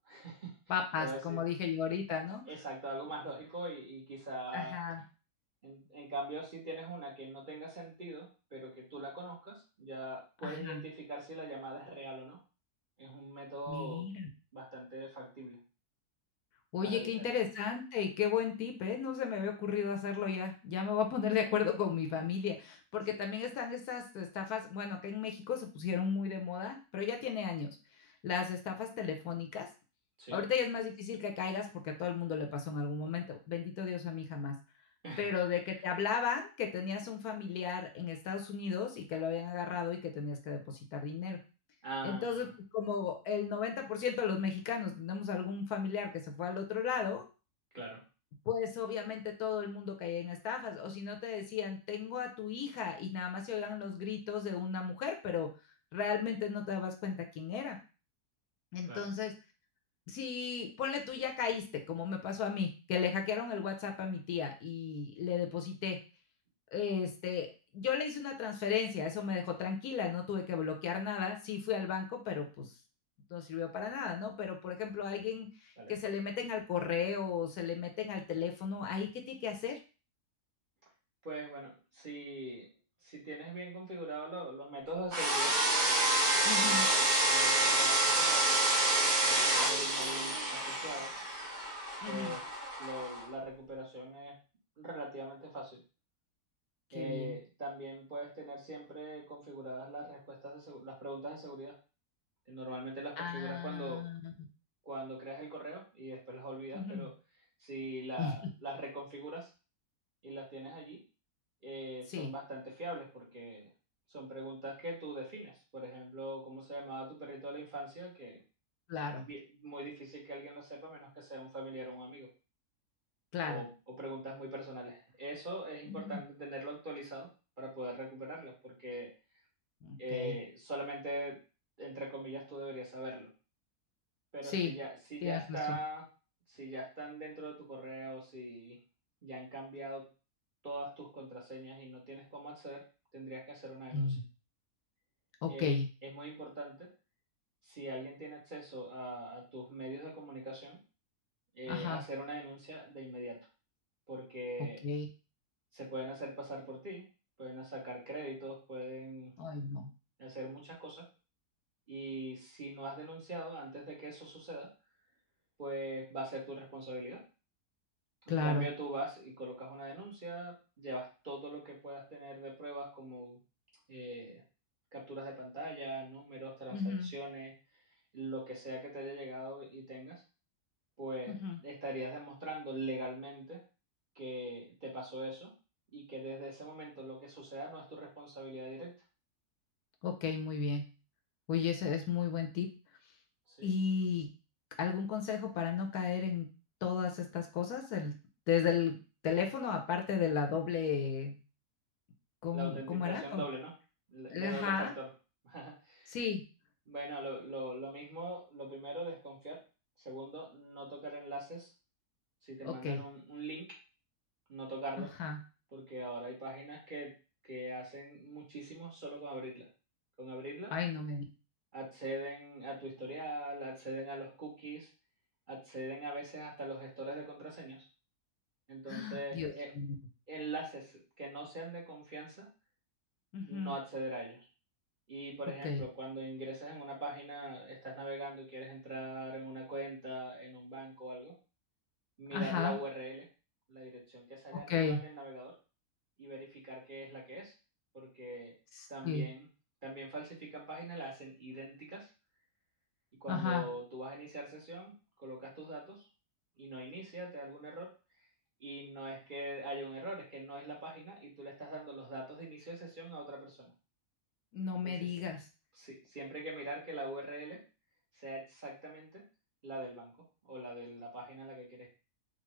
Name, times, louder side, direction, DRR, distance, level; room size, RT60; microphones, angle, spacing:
voice 1, 0.0-1.4 2.5-4.8 5.6-12.4 13.0-14.1 14.5-15.6 16.8-17.3 30.2-30.4 35.0-35.3 41.8-42.5 47.7-48.0 58.8-59.0 75.8-75.9 81.2-82.7 83.0-85.6 86.6-88.5 89.2-91.1 92.0-92.5 92.8-94.4 94.8-95.8 96.9-101.8 102.5-104.1 104.8-107.1 107.6-109.5 110.2-111.0 111.6-113.7 114.1-118.4 119.1-122.3 123.5-127.3 127.6-129.1 130.0-131.4 131.8-133.3 134.3-136.1 136.5-138.8 139.2-140.1 140.6-142.8 143.1-144.1 145.5-146.9 147.6-150.8 151.5-153.5 154.1-154.8 155.7-157.0 157.4-159.4 160.2-161.1 161.9-164.7 165.6-167.2 168.3-173.4 173.9-174.4 174.9-177.5 178.1-180.2 181.0-183.6 184.1-185.5 185.9-188.9 193.5-193.7 202.5-203.7 204.1-205.1 205.4-206.2 206.9-209.6 210.0-211.7 212.4-213.8 214.5-215.1 215.7-217.1 217.5-219.7 220.2-220.7 221.7-224.9 225.5-227.8 228.7-229.7 230.3-232.5 233.5-234.4 235.1-241.3 242.2-243.3 243.7-245.5 246.2-247.5 247.9-248.5 248.9-249.5 249.8-252.1 253.2-254.9 255.2-256.0 256.6-257.9 258.6-263.7 264.8-265.1 265.8-267.6 268.1-269.2 269.6-270.1 270.4-271.9, right 1 dB, 35° right, -4 dB, 1.1 m, -42 dB
voice 2, 0.7-2.4 4.5-5.0 10.4-10.8 13.7-14.3 16.7-29.7 30.3-34.6 35.2-41.4 42.0-42.5 42.7-47.2 48.5-55.5 55.9-57.8 58.7-59.3 60.1-66.0 66.7-67.5 67.7-72.7 73.3-79.8 86.4-86.9 92.0-92.4 96.9-97.4 103.2-104.3 106.7-107.1 108.2-108.4 112.1-112.3 118.9-119.2 123.3-123.6 125.9-126.2 129.8-130.4 134.4-134.7 135.2-135.8 143.9-144.2 145.4-145.9 151.7-152.0 154.8-155.1 159.4-159.9 168.3-168.7 176.7-177.1 181.3-181.6 190.0-190.9 191.5-192.7 193.6-194.3 194.8-196.5 196.8-198.1 198.5-199.0 199.2-201.4 202.4-203.4 204.3-204.9 206.1-206.4 212.6-213.0 215.0-215.4 220.7-221.2 228.9-230.0 233.3-233.7 235.6-235.8 242.3-242.7 244.7-245.0 248.7-249.3 253.3-253.7 264.5-265.4, left 7 dB, 85° left, 4 dB, 1.2 m, -35 dB
sound 1, 85.1-93.2, right 1 dB, 75° right, 1.5 m, -28 dB
3.9 x 2.4 x 3.1 m, 0.32 s
omnidirectional pair, 1.6 m